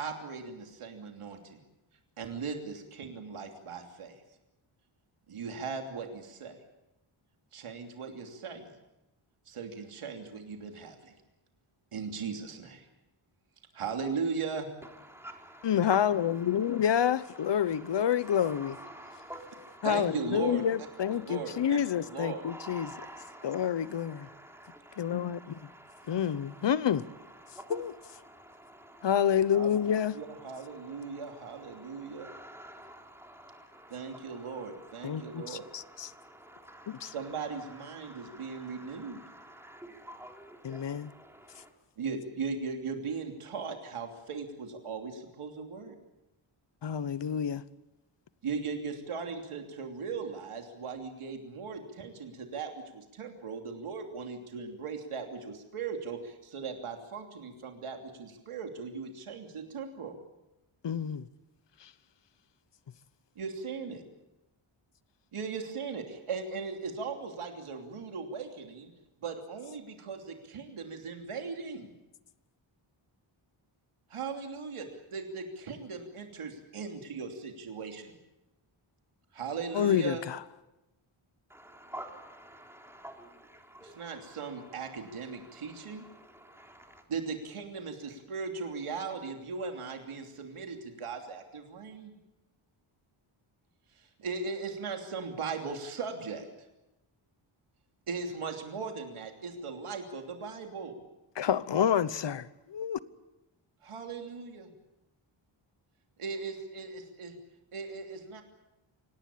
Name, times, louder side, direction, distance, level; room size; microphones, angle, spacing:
voice 1, 0.0-1.6 2.2-4.2 5.3-6.6 7.5-8.7 9.5-11.1 11.9-12.9 13.7-14.7 19.8-20.6 21.1-22.5 29.5-29.8 30.1-32.3 33.9-35.6 37.1-39.2 42.0-45.9 48.4-60.2 63.4-64.0 65.3-68.9 69.2-71.9 74.1-78.1 79.3-80.2 83.8-86.0 87.1-92.1 93.9-96.4 98.1-101.0 103.8-104.7 106.2-107.4 107.7-108.4, right 5 dB, 85° right, 3.2 m, -38 dB
voice 2, 14.8-41.7 81.5-87.0, right 1 dB, 5° right, 3.8 m, -50 dB
voice 3, 15.6-18.8 19.8-22.9 23.4-24.3 25.0-25.4 26.1-27.1 27.7-27.9 29.0-30.1 35.0-36.1 36.9-37.1 40.6-41.1 46.8-47.7 60.8-61.3 61.8-61.9 79.7-80.4 101.4-103.0, left 9 dB, 60° left, 1.0 m, -28 dB
25.5 x 18.5 x 8.5 m
wide cardioid pair, 155°, 49 cm